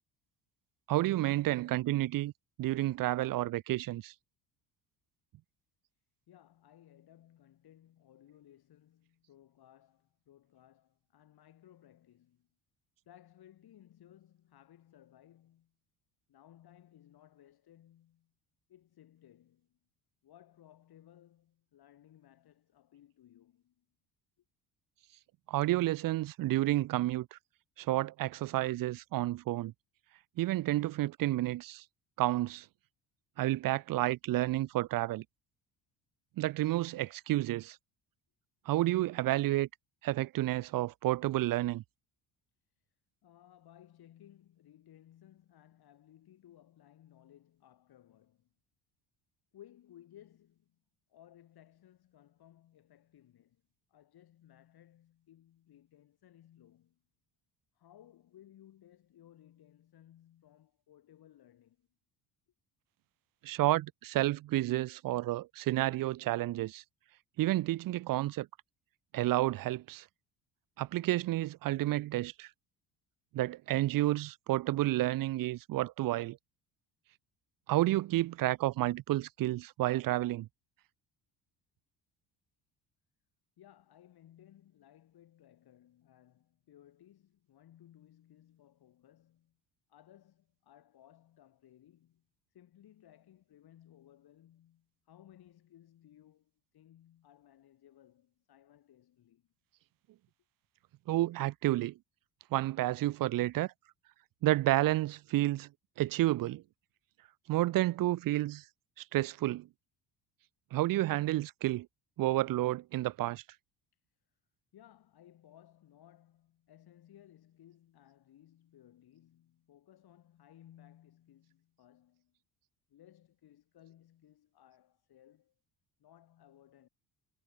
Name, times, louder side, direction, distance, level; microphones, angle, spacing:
voice 1, 0.9-2.3 2.6-4.1 25.5-27.4 27.8-29.7 30.4-31.8 32.2-32.7 33.4-35.2 36.4-37.8 38.7-39.7 40.0-41.8 63.4-66.8 67.4-68.5 69.1-70.0 70.8-72.5 73.3-76.4 77.7-80.5 101.1-101.9 102.5-103.7 104.4-105.7 106.0-106.6 107.5-108.6 109.0-109.7 110.7-111.9 112.2-113.4, right 16 dB, 50° right, 0.6 m, -30 dB
voice 2, 6.3-12.5 13.1-15.7 16.3-18.3 18.7-19.8 20.2-23.9 43.2-48.5 49.5-50.8 51.1-53.6 53.9-57.0 57.7-61.9 83.6-89.6 89.9-99.5 114.7-122.4 122.9-125.6 126.0-126.9, left 11 dB, 60° left, 5.0 m, -60 dB
cardioid pair, 110°, 43 cm